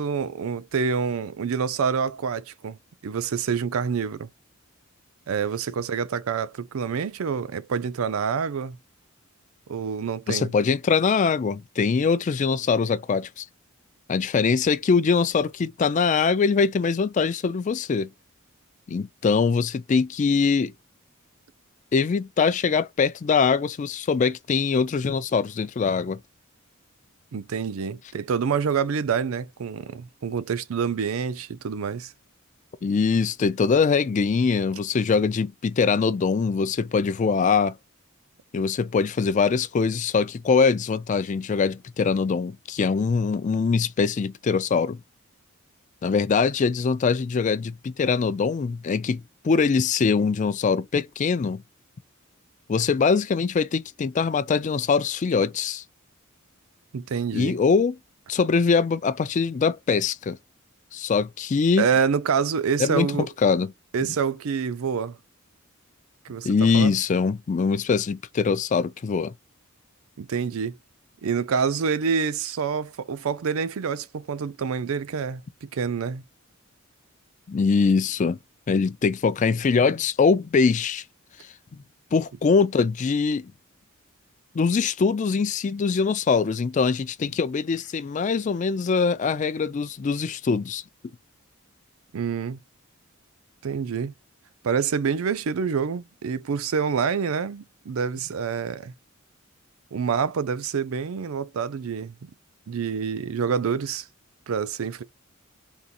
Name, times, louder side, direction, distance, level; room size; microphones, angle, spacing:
voice 1, 0.0-2.8 3.0-4.3 5.3-8.8 9.7-10.5 27.3-32.1 56.9-57.5 61.8-63.3 63.9-65.2 66.3-66.9 70.2-70.8 71.2-76.2 92.1-92.6 93.6-94.1 94.6-98.9 99.9-102.1 102.7-104.1 104.5-105.0, right 6 dB, 75° right, 0.4 m, -27 dB
voice 2, 10.3-13.4 14.1-18.1 18.9-20.7 21.9-26.2 32.8-37.8 38.5-45.0 46.0-51.6 52.7-55.8 57.3-58.0 58.3-60.4 60.9-61.9 62.8-63.7 66.4-69.3 77.5-78.4 78.7-81.0 82.1-83.5 84.5-90.8, left 5 dB, 35° left, 0.3 m, -23 dB
3.7 x 2.4 x 2.7 m
head